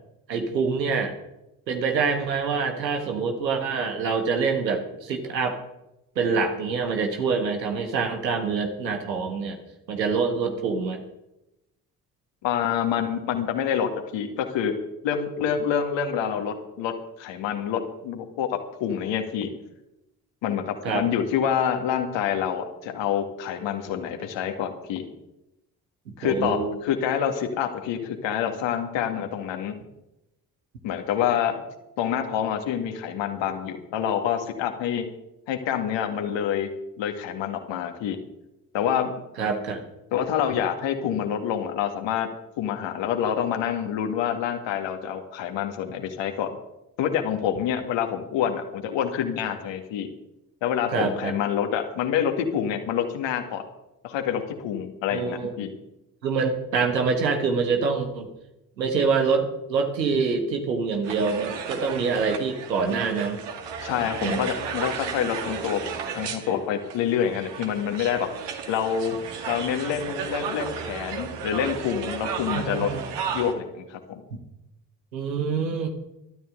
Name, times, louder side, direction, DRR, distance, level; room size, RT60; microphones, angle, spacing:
voice 1, 0.3-1.1 1.7-5.6 6.2-9.6 9.9-11.0 20.8-21.0 26.1-26.8 39.4-39.8 50.9-51.3 55.1-55.5 56.2-58.3 58.8-63.4 64.2-64.5 72.5-73.0 75.1-75.9, right 5 dB, 85° right, 4 dB, 1.8 m, -25 dB
voice 2, 12.4-14.7 15.0-16.9 17.2-19.5 20.4-25.1 26.2-29.8 30.8-31.6 32.0-35.1 35.5-36.7 37.0-38.2 38.7-39.2 40.1-42.3 42.6-46.6 47.0-50.1 50.6-53.6 54.0-55.7 63.8-65.9 66.1-68.3 68.7-69.1 69.5-72.9 73.3-74.2, left 8 dB, 60° left, 5 dB, 2.2 m, -27 dB
sound 1, 61.0-73.5, right 6 dB, 55° right, 2.3 m, -34 dB
20.0 x 13.0 x 3.9 m, 0.90 s
figure-of-eight pair, 45°, 49 cm